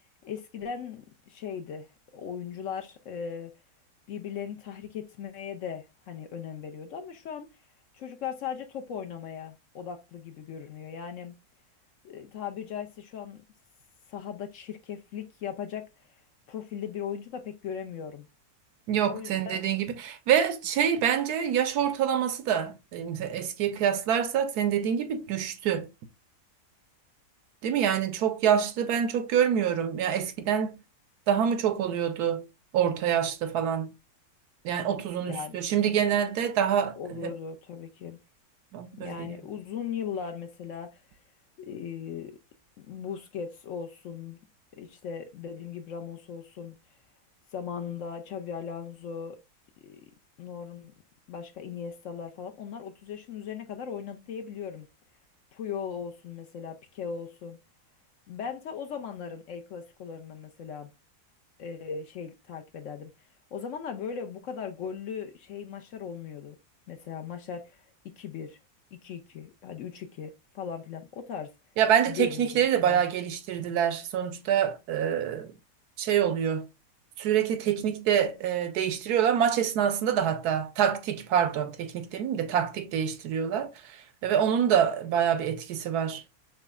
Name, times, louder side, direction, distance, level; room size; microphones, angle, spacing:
voice 1, 0.2-3.5 4.1-7.5 7.9-11.4 12.0-13.4 14.1-15.9 16.5-18.3 19.1-19.6 35.2-35.6 37.0-38.2 39.0-41.0 41.6-42.4 42.8-44.4 44.8-46.8 47.5-49.4 49.8-50.0 50.4-50.9 51.3-54.9 55.5-57.6 58.3-60.9 61.6-63.1 63.5-66.6 66.9-67.9 68.2-68.6 68.9-71.5 72.1-73.0, left 7 dB, 65° left, 0.8 m, -38 dB
voice 2, 18.9-25.9 27.6-30.7 31.3-32.4 32.7-33.9 34.6-37.3 38.7-39.3 71.8-75.5 76.0-76.6 77.2-83.7 84.2-86.2, right 9 dB, 85° right, 1.2 m, -26 dB
6.0 x 3.2 x 2.3 m
omnidirectional pair, 1.7 m